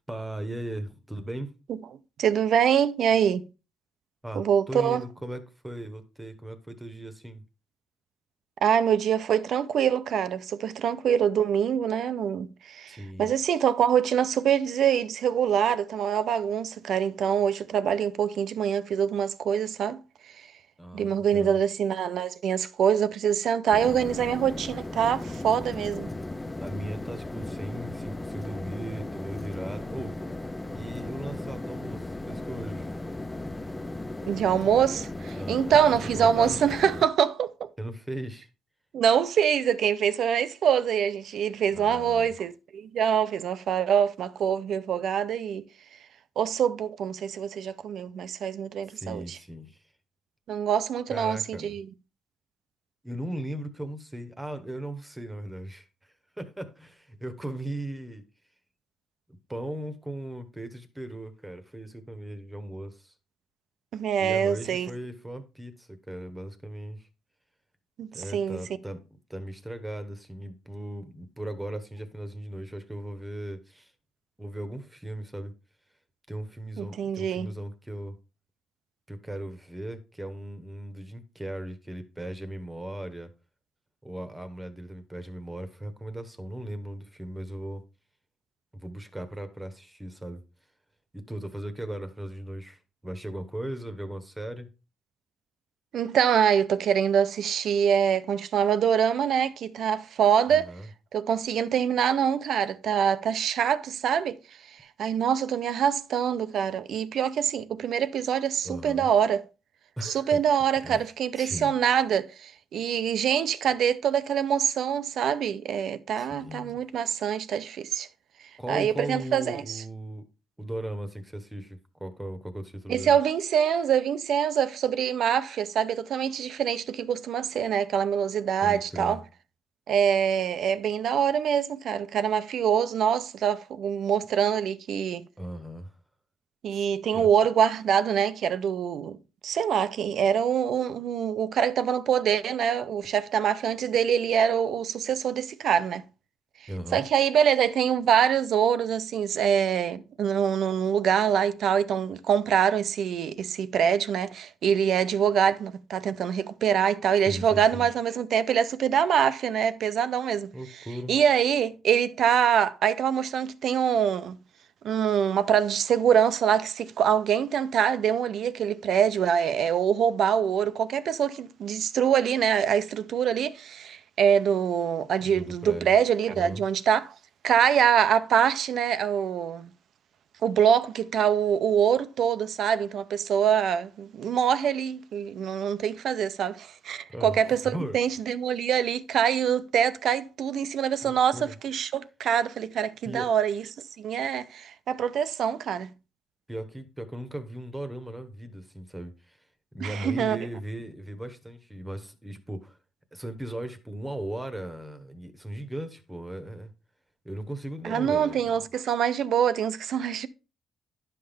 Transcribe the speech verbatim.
Ah, e aí, tudo bem? Tudo bem? E aí? Ah, tô indo. Voltou? Como é que foi? Voltei. Como é que foi teu dia assim? Ai, meu dia foi tranquilo, cara. Super tranquilo. Domingo, né? Não- Mas Sim. assim, tô com a rotina super des- desregulada, tá uma maior bagunça, cara. Então, hoje eu trabalhei um pouquinho de manhã, fiz algumas coisas, sabe? Dei Ah, uma organizada legal. assim na- nas minhas coisas. Eu preciso sentar e organizar minha rotina, que tá foda mesmo. A minha tá tipo sem, sem conseguir dormir, tô meio virado. Oh, e o lançado do almoço? Fez que hoje? De almoço? Ah, Então, não deu fiz almoço, vontade? Você não fez? não fiz. Quem fez foi minha esposa. E a gente, ele fez um Ah, arroz, fez feijão, fez uma farofa, uma couve refogada e ossobuco, não sei se você já comeu, mas faz muito bem pra sim, saúde. sim. Não gosto muito não, assim, Caraca, de... eu não lembro o que eu almocei. Ah, eu não almocei, na verdade. Eu comi pão com peito de peru, cara. Foi isso que eu comi de almoço. E à É, eu noite sei. foi, foi uma pizza, cara, basicamente. É, Sim, tá, sim. tá, tá meio estragado, assim. E por, por agora, assim, já finalzinho de noite, eu acho que eu vou ver, vou ver algum filme, sabe? Tem um filmezão, tem um Entendi. filmezão que eu, que eu quero ver, que é um, um do Jim Carrey, que ele perde a memória, ou a, a mulher dele também perde a memória. Foi recomendação, não lembro o nome do filme, mas eu vou, eu vou buscar pra, pra assistir, sabe? E tu, tá fazendo o que agora, finalzinho de noite? Vai assistir alguma coisa, ver alguma série? Então, ah, eu tô querendo assistir, é, continuar meu dorama, né, que tá foda. Aham. Tô conseguindo terminar não, cara. Tá, tá chato, sabe? Ai, nossa, eu tô me arrastando, cara. E pior que assim, o primeiro episódio é super da Aham. hora. Super da hora, cara. Eu fiquei Sim, impressionada. E, gente, cadê toda aquela emoção, sabe? É, tá, tá sim. muito maçante, tá difícil. Qual, Aí eu qual pretendo fazer isso. o, o, o dorama assim que você assiste? Qual, qual, qual que é o título Esse é o dele? Vincenzo, é Vincenzo, é sobre máfia, sabe? É totalmente diferente do que costuma ser, né? Aquela Pode melosidade e crer. tal. É, é bem da hora mesmo, cara. O cara mafioso, nossa, tava mostrando ali que Aham. E tem o Eu, ouro guardado, né? Que era do. Sei lá, quem era o, o, o cara que tava no poder, né? O chefe da máfia antes dele, ele era o, o sucessor desse cara, né? Só aham. que aí, beleza, aí tem vários ouros, assim, é, num, num lugar lá e tal. Então, compraram esse, esse prédio, né? Ele é advogado, tá tentando recuperar e tal. Ele é Sim, sim, advogado, sim. mas ao mesmo tempo ele é super da máfia, né? Pesadão mesmo. Loucura. E aí, ele tá. Aí tava mostrando que tem um, um- uma parada de segurança lá, que se alguém tentar demolir aquele prédio, é, é, ou roubar o ouro, qualquer pessoa que destrua ali, né, a estrutura ali, é, do, a de- Do, do do, do prédio. prédio ali, da, de Aham. onde tá, cai a, a parte, né, o, o bloco que tá o, o ouro todo, sabe? Então a pessoa morre ali, e não, não tem o que fazer, sabe? Cara, Qualquer que pessoa que terror. tente demolir ali, cai o teto, cai tudo em cima da pessoa. Nossa, eu Loucura. fiquei chocada. Falei, cara, que da Pior, hora. Isso sim é, é proteção, cara. pior que, pior que eu nunca vi um dorama na vida, assim, sabe? Minha mãe vê, vê, vê bastante, mas, e, tipo, são episódios, tipo, uma hora, e são gigantes, pô. É- é- eu não consigo, Ah, não, não, tem uns velho. que são mais de boa, tem uns que são mais de...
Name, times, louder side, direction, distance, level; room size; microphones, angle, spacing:
voice 1, 0.1-1.5 4.2-7.4 12.9-13.3 20.8-21.6 26.6-30.2 30.7-33.0 35.3-36.6 37.8-38.5 41.7-42.3 48.9-49.8 51.1-51.8 53.0-58.2 59.5-63.1 64.2-67.1 68.1-73.9 74.4-75.5 76.3-78.2 79.1-83.3 84.0-87.8 88.7-90.4 91.1-94.7 100.5-100.9 108.6-109.1 110.0-110.4 110.8-111.1 111.4-111.7 116.2-116.8 118.6-120.2 120.6-123.2 128.6-129.2 135.4-135.9 136.7-137.3 146.7-147.0 157.2-157.9 160.5-161.2 175.2-175.9 176.3-176.6 187.1-188.0 191.0-191.5 193.0-193.3 196.5-199.4 199.7-202.8 203.1-206.7 207.2-208.6, right 1 dB, 10° right, 1.1 m, -37 dB
voice 2, 2.2-3.5 4.4-5.0 8.6-20.0 20.9-26.1 34.3-37.7 38.9-45.7 46.4-49.4 50.5-51.8 63.9-64.9 68.0-68.6 76.8-77.5 95.9-100.7 101.1-104.4 105.0-109.4 110.0-118.1 118.7-119.8 122.9-129.2 129.9-135.2 136.6-139.2 139.4-146.0 146.9-160.5 161.1-164.4 164.8-177.1 177.4-179.7 180.4-193.6 194.0-195.9 199.8-200.5 207.8-210.3, right 8 dB, 65° right, 0.6 m, -24 dB
sound 1, 23.7-37.1, left 2 dB, 15° left, 0.5 m, -36 dB
11.0 x 5.7 x 3.5 m
cardioid pair, 135°, 0 cm